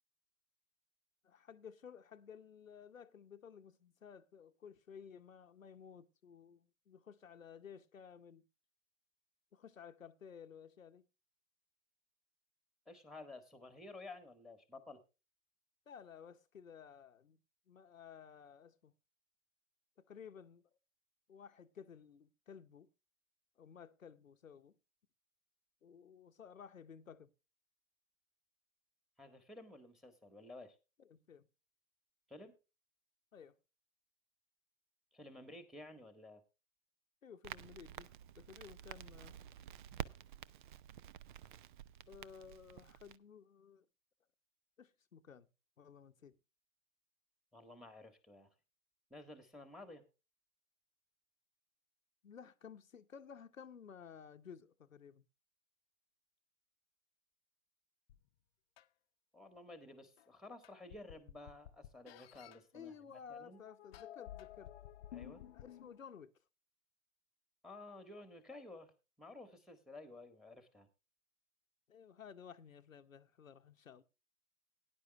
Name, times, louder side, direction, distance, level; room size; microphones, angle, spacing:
voice 1, 1.2-8.4 9.5-11.1 15.9-17.4 17.7-18.9 20.0-20.7 21.3-22.9 23.6-24.8 25.8-27.3 31.0-31.5 33.3-33.5 37.2-38.1 38.4-39.4 42.1-43.9 44.8-45.5 45.8-46.3 52.2-55.2 62.7-64.7 65.5-66.3 71.9-74.0, left 7 dB, 75° left, 0.9 m, -55 dB
voice 2, 12.9-15.0 29.2-30.8 32.3-32.5 35.1-36.4 47.5-48.5 49.1-50.0 59.3-63.6 65.1-65.4 67.6-68.9 69.2-70.9, left 2 dB, ahead, 1.8 m, -53 dB
Crackle, 37.4-43.2, right 11 dB, 40° right, 0.5 m, -50 dB
sound 1, 58.1-58.2 58.8-58.9 60.2-60.3 60.6-62.6 63.4-66.1, left 12 dB, 50° left, 0.8 m, -53 dB
17.5 x 10.5 x 2.4 m
figure-of-eight pair, 110°, 40 cm